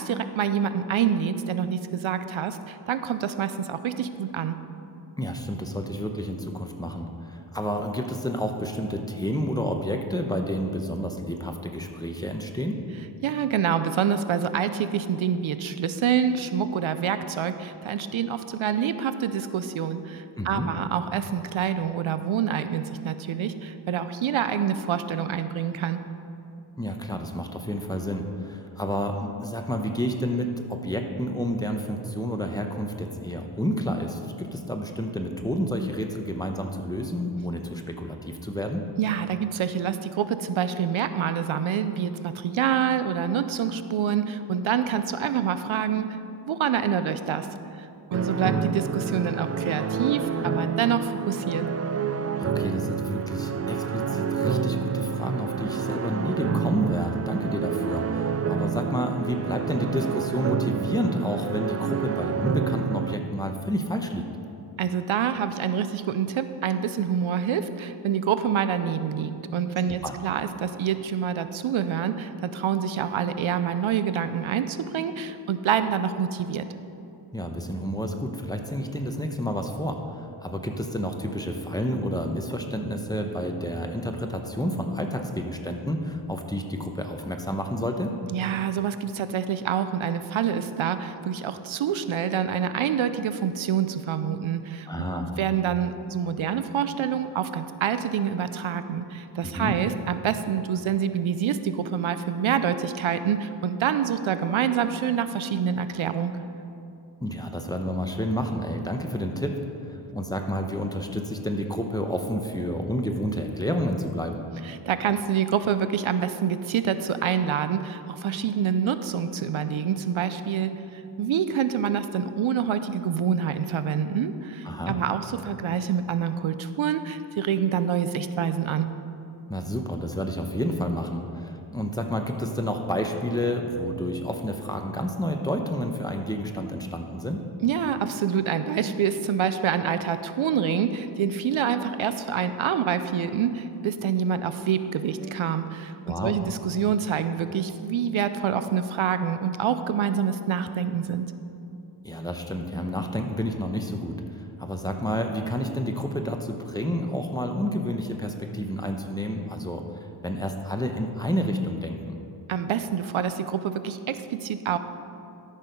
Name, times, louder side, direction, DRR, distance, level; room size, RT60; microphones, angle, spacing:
voice 1, 0.0-4.5 13.2-26.0 39.0-46.2 46.5-47.5 47.8-51.7 64.8-76.7 88.3-94.9 95.4-106.3 114.6-128.9 137.6-151.3 162.5-164.8, right 8 dB, 80° right, 11 dB, 0.6 m, -26 dB
voice 2, 5.2-12.8 20.3-20.7 26.8-38.9 52.4-64.2 69.9-70.2 77.3-88.1 94.9-95.3 99.4-99.8 107.2-109.5 109.9-114.4 124.6-125.0 129.5-137.5 146.1-146.3 152.0-162.2, equal, 10° left, 4 dB, 1.0 m, -30 dB
sound 1, 48.1-63.2, right 6 dB, 35° right, 0.4 m, -28 dB
13.0 x 6.5 x 5.3 m, 2.7 s
wide cardioid pair, 75°, 48 cm